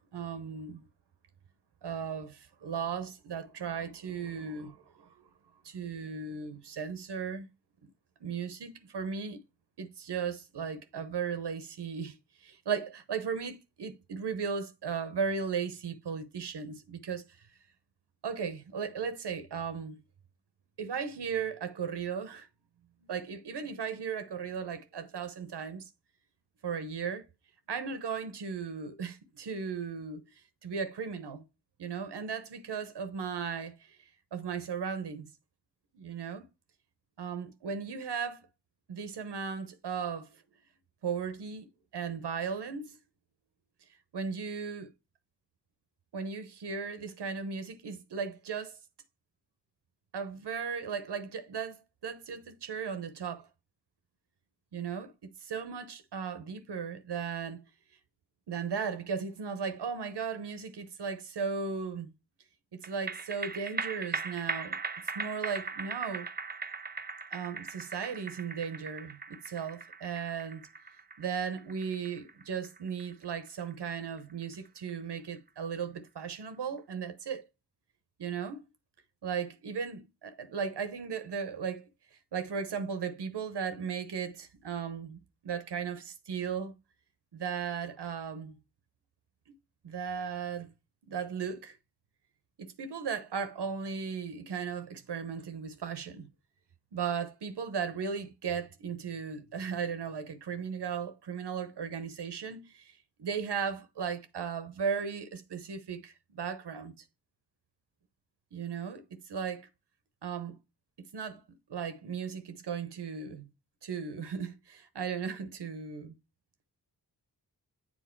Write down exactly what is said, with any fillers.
um, of laws that try to to censor music. For me, it's just like a very lazy like like for me it, it reveals uh, very lazy politicians. Because okay, let, let's say um if I hear a corrido, like if, even if I hear a corrido like a thousand times for a year, I'm not going to to to be a criminal, you know, and that's because of my of my surroundings, you know. Um, when you have this amount of poverty and violence, when you when you hear this kind of music, is like just a very like like ju- that's that's just the cherry on the top, you know. It's so much uh, deeper than than that, because it's not like, oh my god, music, it's like so it's like so dangerous now. It's more like, no, um, society is in danger itself, and then we just need like some kind of music to make it a little bit fashionable, and that's it, you know. Like even uh, like I think that the like like for example, the people that make it, um that kind of style, that um that that look, it's people that are only kind of experimenting with fashion. But people that really get into I don't know, like a criminal criminal or- organization, they have like a very specific background, you know. It's like, um it's not like music, it's going to to I don't know, to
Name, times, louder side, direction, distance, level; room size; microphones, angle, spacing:
voice 1, 0.1-0.8 1.8-5.2 5.6-7.5 7.8-7.9 8.2-9.4 9.8-17.2 18.2-20.0 20.8-22.5 23.0-25.9 26.6-27.3 27.7-30.3 30.6-31.4 31.8-34.0 34.3-35.3 35.9-36.5 37.2-38.5 38.9-40.3 41.0-41.7 41.9-42.9 44.1-44.9 46.1-48.8 50.1-53.5 54.7-55.1 55.4-57.6 58.5-62.1 62.7-64.8 65.1-66.3 67.3-70.7 71.2-77.4 78.2-78.6 79.2-81.8 82.3-86.7 87.3-88.6 89.5-89.6 89.8-90.7 91.0-91.8 92.6-96.3 96.9-106.9 108.5-109.7 110.2-110.6 111.1-111.4 111.7-113.5 113.8-116.1, right 6 dB, 90° right, 0.9 m, -36 dB
sound 1, 62.8-75.5 75.8-75.9, right 4 dB, 25° right, 0.5 m, -40 dB
7.3 x 3.9 x 4.4 m
cardioid pair, 60°, 40 cm